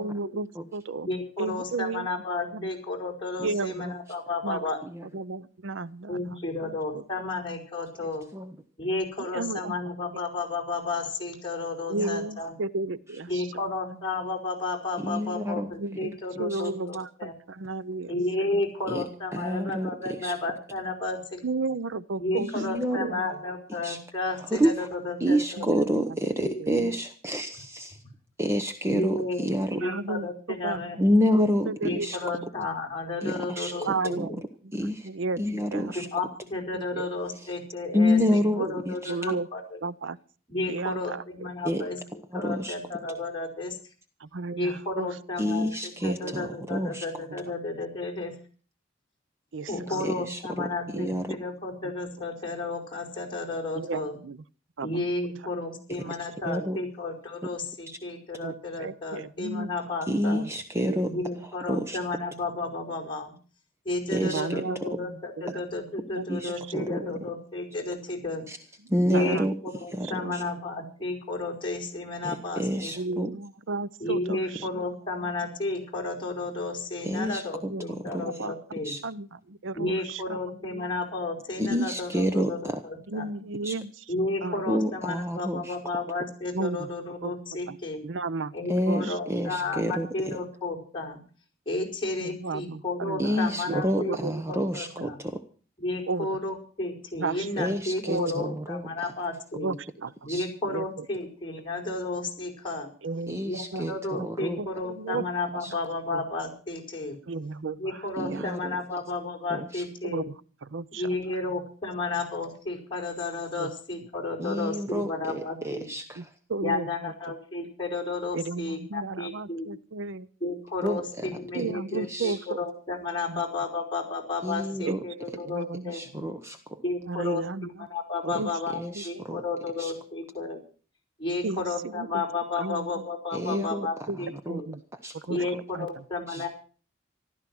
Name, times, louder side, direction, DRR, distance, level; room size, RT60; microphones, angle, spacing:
voice 1, 0.0-1.1 1.4-2.1 2.5-2.6 3.4-3.9 4.4-4.7 5.1-6.4 6.9-7.0 9.3-9.7 11.9-13.3 15.8-17.3 17.6-18.1 21.4-22.5 22.9-23.1 25.6-25.7 26.6-26.7 29.7-30.3 30.6-30.8 31.3-32.1 33.9-34.4 34.8-35.4 35.7-35.9 36.7-37.1 38.6-38.8 39.1-39.5 39.8-40.2 40.7-41.2 44.2-45.1 45.6-45.7 46.0-46.5 49.5-50.0 51.0-51.1 53.8-54.4 54.8-54.9 56.0-56.1 58.4-59.7 60.3-60.5 60.9-61.0 64.2-64.8 65.5-65.6 66.1-67.1 69.1-69.5 70.2-70.3 73.0-74.4 77.7-77.9 78.4-78.5 79.0-79.3 79.6-80.4 80.7-80.9 83.1-83.9 84.4-84.5 86.5-86.9 87.2-87.3 87.7-87.8 88.0-88.5 88.9-89.1 92.2-93.2 93.7-94.4 95.0-95.1 96.1-96.3 97.2-97.4 97.7-97.8 98.1-98.3 99.5-100.1 100.7-100.8 103.0-103.4 103.7-103.9 104.2-104.3 104.6-104.7 105.0-105.2 106.1-106.2 107.3-107.8 108.2-108.4 110.0-110.3 110.7-111.0 113.6-113.7 116.2-116.3 116.5-117.1 118.3-120.3 121.5-122.4 123.3-123.4 124.8-125.0 125.5-125.9 127.1-127.7 128.2-128.5 129.0-129.2 131.4-131.6 132.0-132.2 132.6-132.8 133.5-133.6 134.1-134.2 134.5-134.8 135.3-135.4 135.7-135.9, right 3 dB, 80° right, 18 dB, 0.7 m, -33 dB
voice 2, 1.0-4.8 6.1-8.3 8.8-12.5 13.3-17.3 18.1-21.4 22.2-25.7 26.4-26.8 28.8-29.5 29.8-31.0 31.8-34.4 35.9-39.8 40.5-42.0 42.3-43.8 44.5-48.3 49.7-54.2 54.8-60.5 61.0-63.3 63.9-68.4 69.0-73.3 74.0-78.9 79.7-83.3 84.1-88.0 88.5-91.2 91.7-94.2 94.5-95.2 95.8-99.8 100.2-102.9 103.4-107.2 107.7-110.3 111.0-115.9 116.6-119.7 120.4-126.0 126.8-130.6 131.2-134.7 135.3-136.5, left 3 dB, 25° left, 0 dB, 5.1 m, -32 dB
voice 3, 15.0-15.7 16.5-16.6 18.9-19.0 19.3-19.9 20.2-20.3 22.4-23.1 23.8-24.0 24.5-24.7 25.2-28.0 28.4-29.8 31.0-32.2 33.2-33.9 34.2-34.3 34.7-35.1 35.4-36.1 37.9-38.6 38.9-39.1 41.6-41.8 42.3-42.7 45.4-47.0 50.0-50.7 51.0-51.4 56.5-56.8 57.9-58.0 60.1-61.1 61.7-62.0 64.1-64.4 66.3-67.0 68.5-68.6 68.9-69.5 69.9-70.1 70.3-70.4 72.2-73.3 77.0-77.4 78.1-78.2 78.8-79.0 81.6-82.8 83.6-83.7 84.7-85.8 88.7-90.1 93.2-95.4 97.6-98.9 100.3-100.5 103.3-104.6 105.6-105.7 108.2-108.7 109.5-109.8 114.4-116.3 120.8-121.0 121.5-121.7 122.1-122.4 124.4-125.0 125.9-126.8 128.8-129.4 129.8-129.9 133.3-133.9 134.5-134.6 135.0-135.1 136.3-136.4, equal, 15° right, 8 dB, 0.9 m, -28 dB
15.0 x 13.0 x 6.1 m, 0.41 s
head